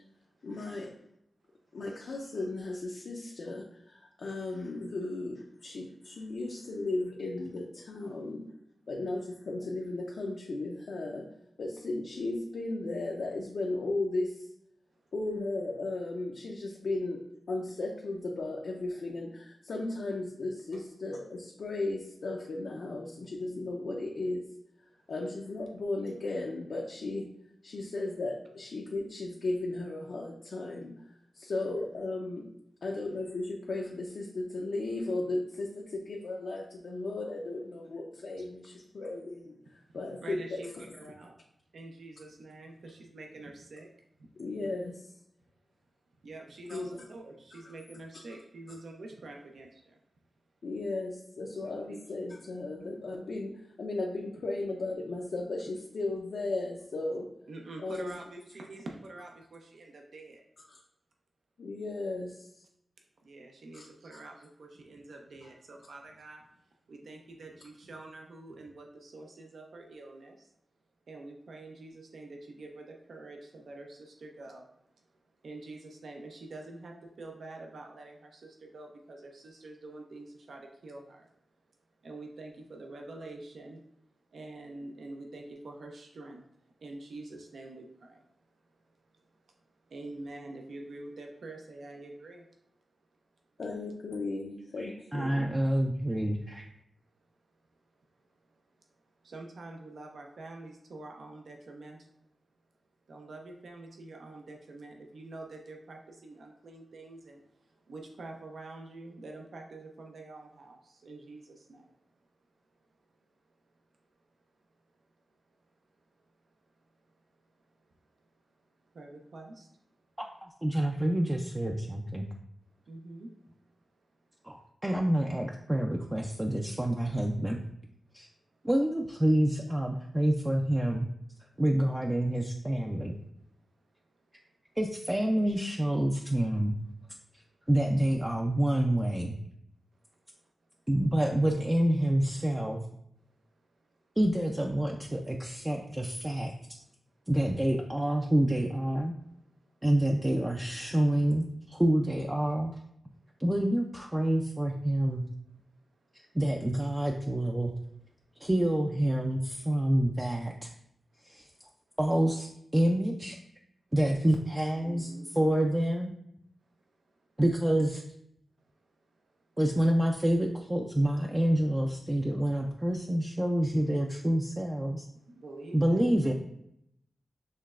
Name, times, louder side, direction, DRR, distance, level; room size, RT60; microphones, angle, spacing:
voice 1, 0.4-0.9 1.7-8.4 8.9-11.3 11.6-14.4 15.1-17.2 17.5-24.4 25.1-27.3 27.6-30.9 31.3-32.5 32.8-39.6 39.9-40.8 44.4-45.1 46.7-47.0 47.5-47.7 50.6-53.5 53.8-57.3 57.8-58.1 60.7-60.8 61.6-62.6 63.7-63.8 93.6-95.5, left 2 dB, 75° left, -2 dB, 0.6 m, -35 dB
voice 2, 39.6-41.3 41.7-43.9 44.2-44.3 46.2-50.0 51.5-52.1 57.5-60.4 63.2-66.5 66.9-70.5 71.1-74.7 75.4-81.3 82.0-83.8 84.3-86.4 86.8-88.2 89.3-89.5 89.9-92.5 98.5-98.6 99.2-102.1 103.1-111.9 118.2-118.3 118.9-119.8 122.9-123.4 140.1-140.5 143.8-143.9 164.7-165.6 175.1-176.1, right 2 dB, 75° right, 2 dB, 0.6 m, -46 dB
voice 3, 94.8-96.7 120.2-122.3 124.4-127.6 128.1-128.3 128.6-131.1 131.6-133.2 134.8-136.8 137.7-139.4 140.9-142.8 144.2-146.5 147.3-149.1 149.8-152.7 153.4-155.2 156.1-157.7 158.4-160.7 161.2-161.5 162.0-163.4 163.9-165.1 165.4-166.1 167.4-168.0 169.6-175.1 175.7-176.3, right 1 dB, 15° right, 1 dB, 0.4 m, -27 dB
6.5 x 3.1 x 2.4 m, 0.77 s
wide cardioid pair, 115°, 0 cm